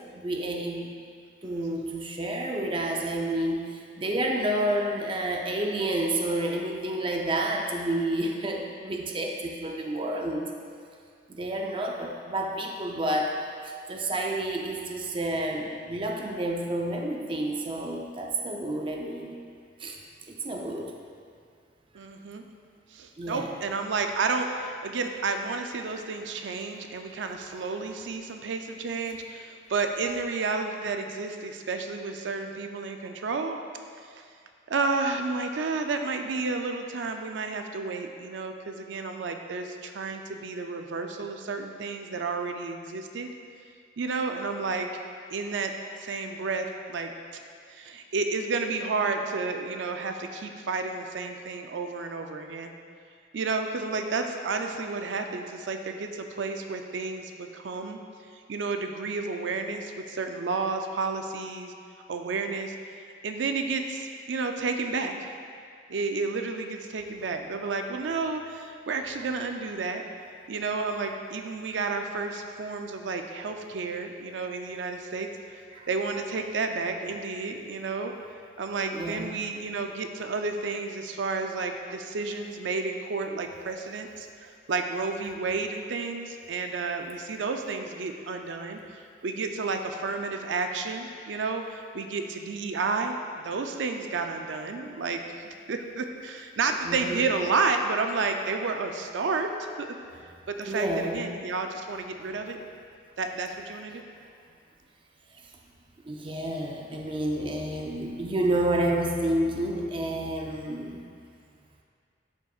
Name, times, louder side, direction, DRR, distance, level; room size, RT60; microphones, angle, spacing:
voice 1, 0.1-0.9 1.4-10.4 11.3-13.4 13.6-19.4 19.8-20.0 20.3-20.9 23.2-23.6 75.7-75.9 78.9-79.3 96.8-97.3 100.7-101.3 106.1-111.0, right 1 dB, 30° right, 0 dB, 0.5 m, -29 dB
voice 2, 21.9-22.4 22.9-33.6 34.0-34.2 34.7-43.3 44.0-44.9 45.3-45.7 46.0-47.4 47.7-52.7 53.3-58.0 58.5-61.7 62.1-62.8 63.2-65.4 65.9-70.0 70.5-75.6 75.9-78.1 78.6-93.1 93.4-95.2 95.7-99.5 99.8-100.0 100.5-102.6 103.2-104.0, right 4 dB, 80° right, 5 dB, 0.5 m, -31 dB
11.0 x 5.5 x 2.4 m, 2.2 s
head